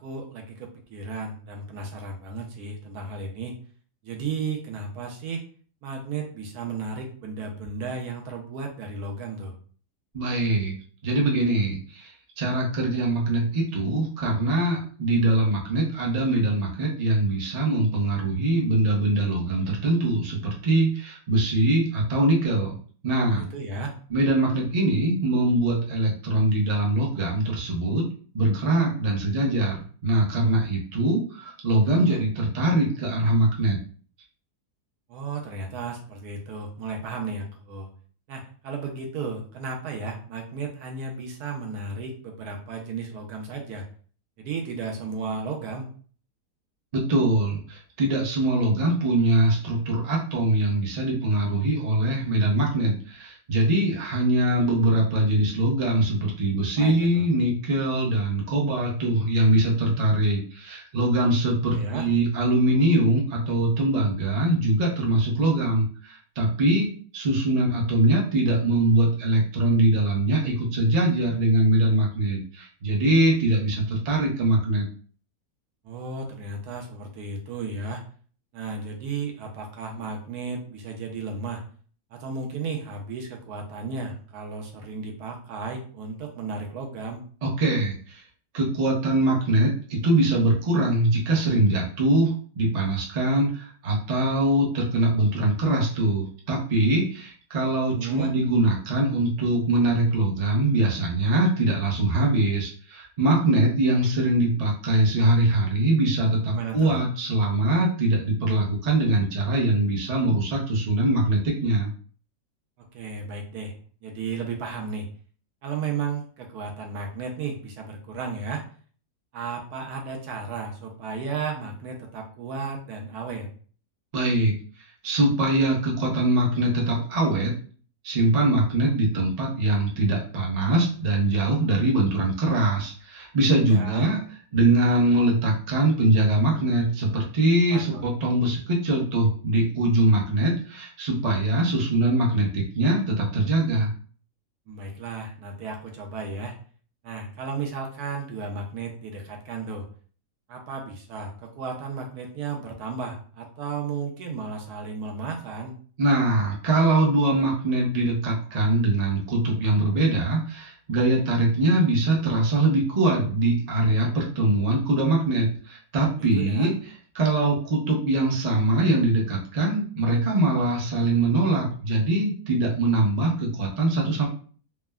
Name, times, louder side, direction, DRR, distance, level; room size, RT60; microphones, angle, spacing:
voice 1, 0.0-3.6 4.0-5.4 5.8-9.5 23.3-23.9 31.8-32.2 35.1-37.9 38.3-43.9 44.4-45.9 56.8-57.2 61.7-62.1 75.8-78.0 78.5-81.6 82.1-87.2 97.8-98.3 106.5-107.0 112.8-113.8 114.0-115.1 115.6-118.7 119.3-123.5 133.6-134.1 137.7-138.0 144.7-146.6 147.0-149.9 150.5-155.7 166.2-166.7, right 4 dB, 85° right, 1 dB, 1.2 m, -34 dB
voice 2, 10.1-10.7 11.0-22.7 23.0-23.5 24.1-28.1 28.3-33.8 46.9-74.9 87.4-88.0 88.5-111.9 124.1-124.5 125.0-127.5 128.0-134.2 134.5-143.9 156.0-166.8 167.1-174.3, right 2 dB, 50° right, -2 dB, 0.4 m, -22 dB
3.3 x 2.1 x 2.2 m, 0.43 s
omnidirectional pair, 1.7 m